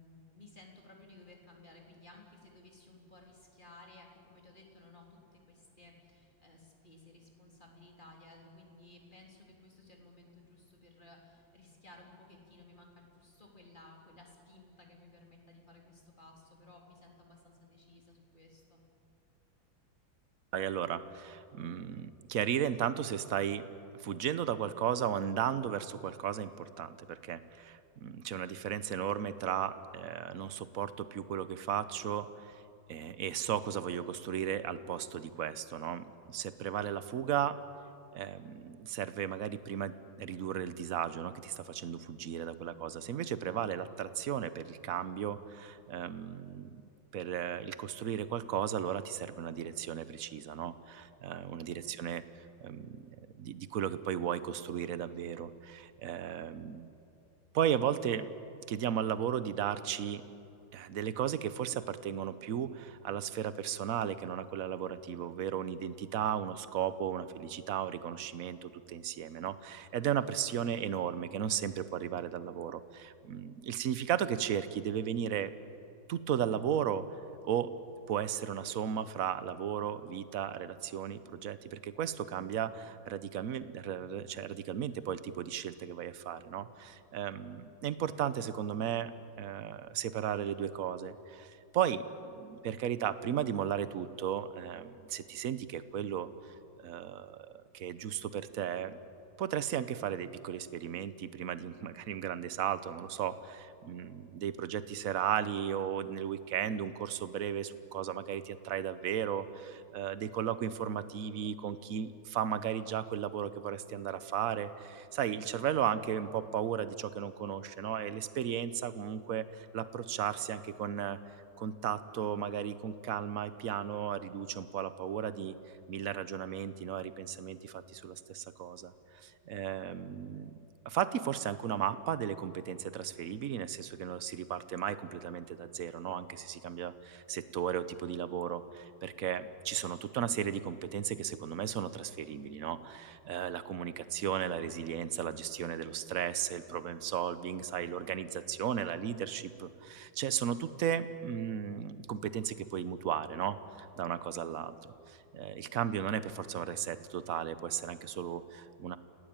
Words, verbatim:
mi sento proprio di dover cambiare, quindi anche se dovessi un po' rischiare, ecco, come ti ho detto, non ho tutte queste eh, spese, responsabilità dietro, quindi penso che questo sia il momento giusto per rischiare un pochettino. Mi manca giusto quella, quella spinta che mi permetta di fare questo passo, però mi sento abbastanza decisa su questo. Dai, allora, mh, chiarire intanto se stai fuggendo da qualcosa o andando verso qualcosa è importante, perché mh, c'è una differenza enorme tra eh, non sopporto più quello che faccio eh, e so cosa voglio costruire al posto di questo, no? Se prevale la fuga, eh, serve magari prima ridurre il disagio, no? Che ti sta facendo fuggire da quella cosa. Se invece prevale l'attrazione per il cambio, ehm, per il costruire qualcosa, allora ti serve una direzione precisa, no? Eh, una direzione ehm, di, di quello che poi vuoi costruire davvero. Ehm, poi a volte chiediamo al lavoro di darci eh, delle cose che forse appartengono più alla sfera personale che non a quella lavorativa, ovvero un'identità, uno scopo, una felicità, un riconoscimento, tutte insieme, no? Ed è una pressione enorme che non sempre può arrivare dal lavoro. Il significato che cerchi deve venire tutto dal lavoro o può essere una somma fra lavoro, vita, relazioni, progetti, perché questo cambia radicalmente, cioè radicalmente poi il tipo di scelte che vai a fare, no? Ehm, è importante secondo me eh, separare le due cose. Poi, per carità, prima di mollare tutto, eh, se ti senti che è quello eh, che è giusto per te, potresti anche fare dei piccoli esperimenti prima di magari un grande salto, non lo so, mh, dei progetti serali o nel weekend, un corso breve su cosa magari ti attrae davvero, eh, dei colloqui informativi con chi fa magari già quel lavoro che vorresti andare a fare. Sai, il cervello ha anche un po' paura di ciò che non conosce, no? E l'esperienza, comunque, l'approcciarsi anche con contatto, magari con calma e piano, riduce un po' la paura di mille ragionamenti, no? E ripensamenti fatti sulla stessa cosa. Ehm, fatti forse anche una mappa delle competenze trasferibili, nel senso che non si riparte mai completamente da zero, no? Anche se si cambia settore o tipo di lavoro, perché ci sono tutta una serie di competenze che secondo me sono trasferibili, no? Eh, la comunicazione, la resilienza, la gestione dello stress, il problem solving, sai, l'organizzazione, la leadership, cioè sono tutte mh, competenze che puoi mutuare, no? Da una cosa all'altra. Eh, il cambio non è per forza un reset totale, può essere anche solo una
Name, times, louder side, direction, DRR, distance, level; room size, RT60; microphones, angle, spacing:
voice 1, 0.0-18.8 154.4-154.8, left 2 dB, 25° left, 0 dB, 3.7 m, -57 dB
voice 2, 20.5-23.7 24.0-32.6 32.9-37.6 38.1-46.7 47.1-52.2 52.6-53.1 53.4-56.9 57.5-58.3 58.7-60.2 60.7-75.5 76.1-77.0 77.4-77.7 78.1-89.1 89.4-99.0 99.4-125.6 125.9-130.6 130.8-154.7 155.3-159.0, right 9 dB, 55° right, 14 dB, 1.1 m, -35 dB
28.0 x 18.0 x 8.9 m, 2.7 s
omnidirectional pair, 2.1 m